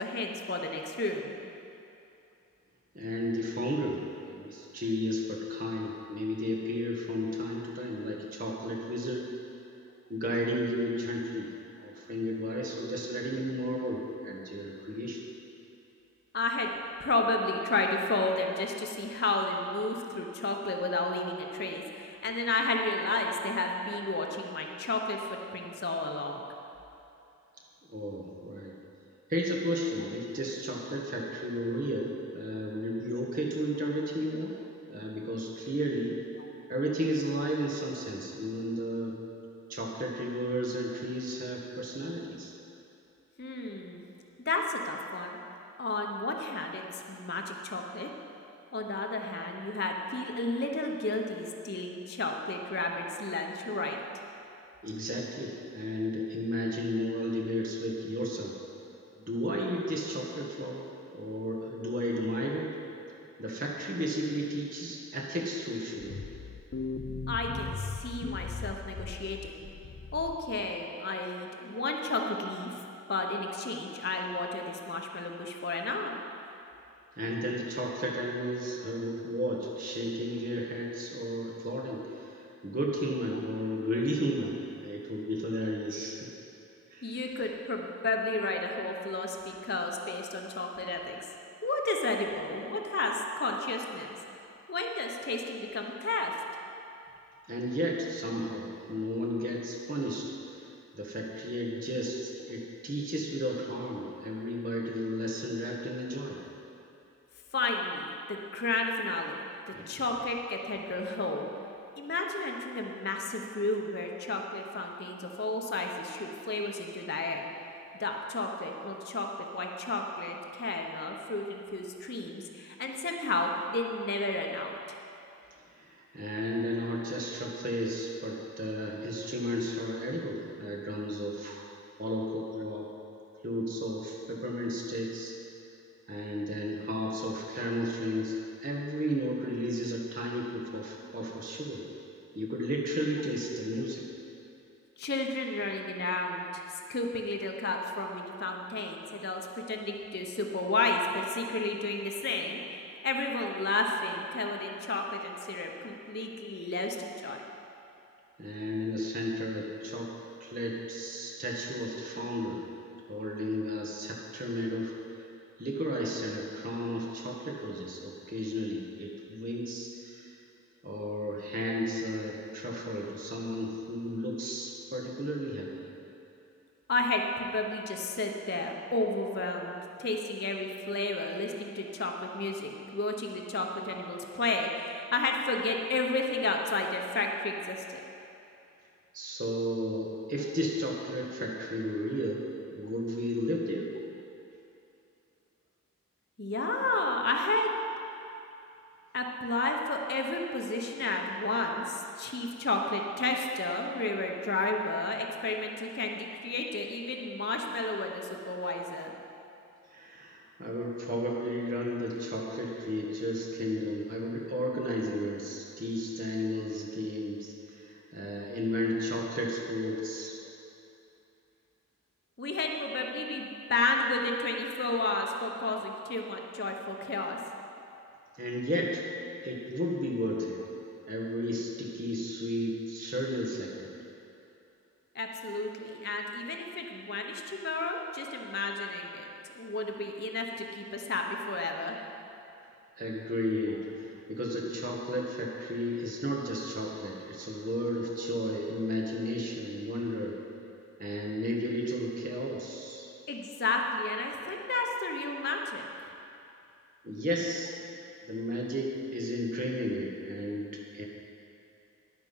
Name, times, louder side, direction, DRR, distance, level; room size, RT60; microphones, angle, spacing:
voice 1, 0.0-1.3 16.3-16.7 17.0-26.5 43.4-44.1 44.5-45.4 45.8-48.1 48.7-54.0 67.3-69.6 70.1-72.7 73.1-76.2 87.0-91.2 91.6-94.2 94.7-96.4 107.5-111.5 112.0-117.4 118.0-125.0 145.0-146.6 146.9-157.4 176.9-188.0 196.4-197.8 199.1-209.1 222.4-227.4 235.1-239.3 239.6-242.0 253.3-255.9, left 2 dB, 50° left, 3 dB, 0.8 m, -32 dB
voice 2, 2.9-9.2 10.1-11.5 11.8-15.2 27.9-28.7 29.3-34.5 34.9-36.2 36.7-39.2 39.7-42.5 54.8-58.5 59.3-60.9 61.1-62.8 63.4-66.2 77.2-86.3 86.9-87.2 97.5-100.3 100.9-106.4 109.7-109.9 125.7-131.6 132.0-132.9 133.4-135.3 136.1-141.8 142.3-144.0 158.4-160.1 160.4-162.6 163.1-164.9 165.6-170.3 170.8-175.9 189.1-193.9 209.9-220.3 228.4-229.1 229.4-230.6 231.1-233.9 243.0-250.4 251.0-253.1 257.0-257.7 258.2-261.0, equal, 40° right, -1 dB, 1.4 m, -33 dB
sound 1, 66.0-70.7, left 4 dB, 75° left, 0.4 m, -38 dB
11.0 x 9.2 x 5.6 m, 2.8 s
head